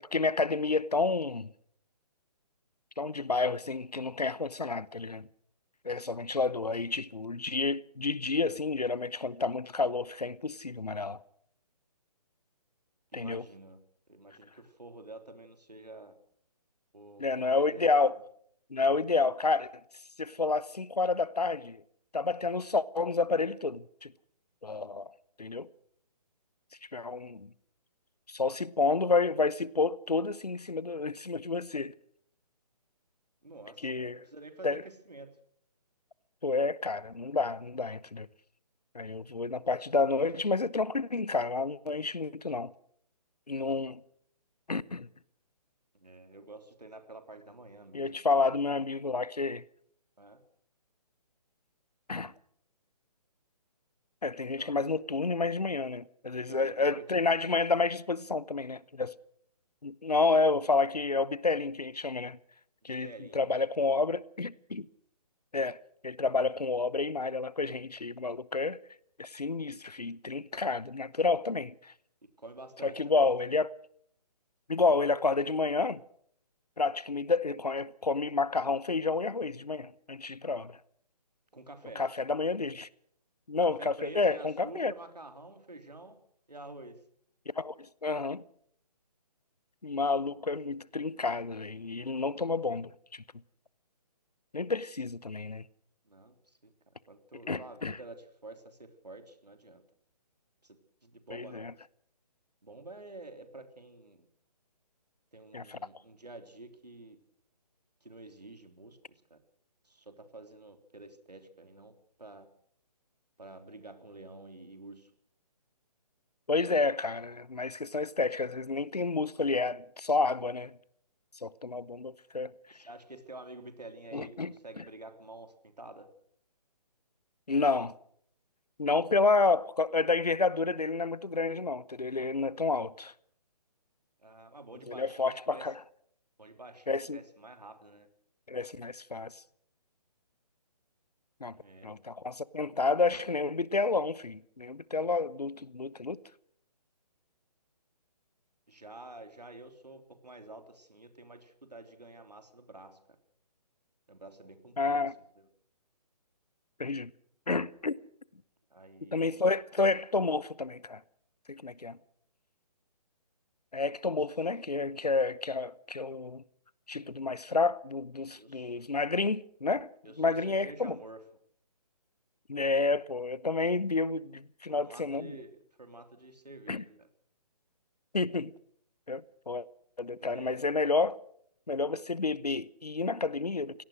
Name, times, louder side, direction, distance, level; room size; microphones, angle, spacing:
voice 1, 0.0-1.5 3.0-5.3 5.8-11.2 13.1-13.4 17.2-18.1 18.7-19.7 20.2-21.8 22.1-24.1 24.6-25.1 25.4-25.7 26.9-27.5 28.3-31.9 33.8-34.2 34.6-34.8 36.4-38.3 38.9-42.7 43.5-44.0 44.7-45.1 47.9-49.6 52.1-52.3 54.2-59.1 59.8-62.4 62.8-64.9 65.5-65.8 66.0-68.8 69.2-71.9 72.8-73.7 74.7-76.0 76.8-80.8 82.0-82.9 83.5-84.9 87.6-88.4 89.8-93.2 94.5-95.6 97.5-98.0 101.3-101.7 105.5-105.8 116.5-120.8 121.4-122.5 124.1-124.5 127.5-127.9 128.8-133.1 134.9-135.7 136.9-137.2 138.5-139.4 141.4-141.6 141.8-146.2 154.8-155.1 156.8-157.1 157.5-157.9 159.1-161.0 161.5-162.0 163.7-166.4 166.9-169.9 170.2-171.0 172.5-175.4 176.7-176.8 178.1-178.5 179.1-179.7 180.0-181.2 181.7-183.8, left 3 dB, 75° left, 0.9 m, -30 dB
voice 2, 13.1-13.8 14.1-16.2 16.9-18.1 18.9-19.0 33.4-35.3 39.3-39.6 45.9-48.1 48.5-48.7 50.2-50.4 54.6-55.0 56.5-57.1 62.8-63.5 72.4-73.3 81.5-82.1 83.6-86.2 86.5-87.0 90.2-90.4 96.1-96.7 97.1-99.8 100.6-100.8 101.0-101.7 102.6-104.3 105.3-107.2 108.0-109.4 109.8-111.9 112.2-112.5 113.4-115.1 122.7-126.1 134.2-135.7 136.4-138.1 141.5-141.9 148.7-153.0 154.1-155.5 158.7-159.5 168.4-168.9 170.1-171.2 174.7-177.1 180.2-180.7, right 2 dB, 80° right, 3.5 m, -49 dB
23.5 x 17.5 x 6.4 m
figure-of-eight pair, 140°, 21 cm